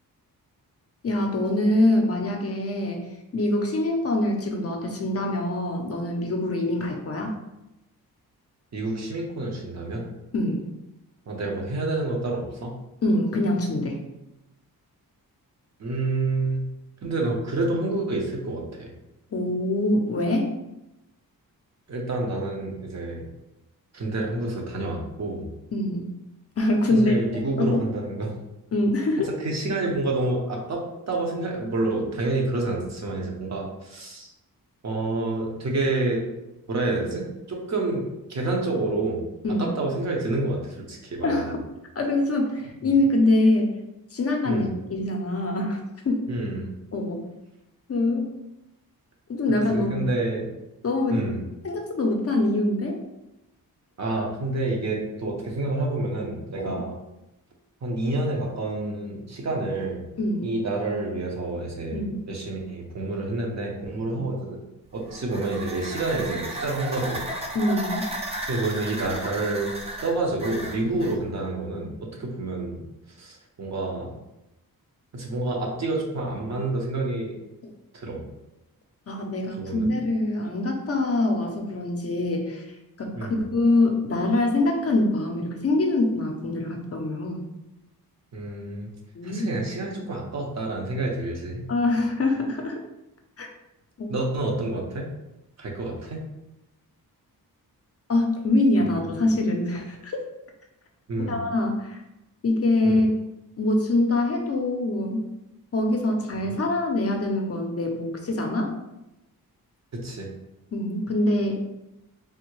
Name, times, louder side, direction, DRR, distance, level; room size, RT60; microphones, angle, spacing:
voice 1, 1.0-3.1 3.3-7.3 10.3-10.6 13.0-14.0 19.3-20.5 25.7-26.1 26.6-27.2 27.6-27.8 28.7-29.3 39.4-39.7 41.2-41.6 42.0-43.7 44.1-45.8 46.0-46.2 46.9-47.2 47.9-48.3 49.3-49.9 50.8-51.2 51.6-53.0 56.6-56.8 60.2-60.5 61.9-62.2 64.1-64.3 67.5-68.1 71.0-71.1 79.1-82.6 83.0-87.4 89.2-89.5 91.7-92.8 93.4-93.5 94.0-94.1 98.1-100.2 101.2-102.0 102.4-103.1 103.6-105.3 105.7-108.7 110.7-111.6, left 2 dB, 40° left, 2 dB, 0.5 m, -24 dB
voice 2, 8.7-10.0 11.3-12.7 15.8-16.6 17.0-18.9 21.9-23.3 23.9-25.5 26.9-28.3 29.2-34.3 34.8-36.2 36.7-39.2 39.6-41.5 42.8-42.9 44.4-44.7 46.3-46.7 49.7-50.5 51.1-51.4 54.0-57.0 57.8-60.0 60.4-64.6 64.9-67.2 68.5-69.7 70.0-72.8 73.1-74.1 75.1-77.3 77.9-78.2 79.6-79.9 83.1-83.5 88.3-88.9 89.2-91.6 94.1-95.1 95.6-96.2 98.8-99.0 101.1-101.4 102.8-103.1 106.4-106.6 109.9-110.3, right 2 dB, 45° right, 0 dB, 0.7 m, -28 dB
sound 1, 64.9-71.2, right 1 dB, 15° right, 0.4 m, -35 dB
3.4 x 2.2 x 3.0 m, 0.93 s
cardioid pair, 95°, 37 cm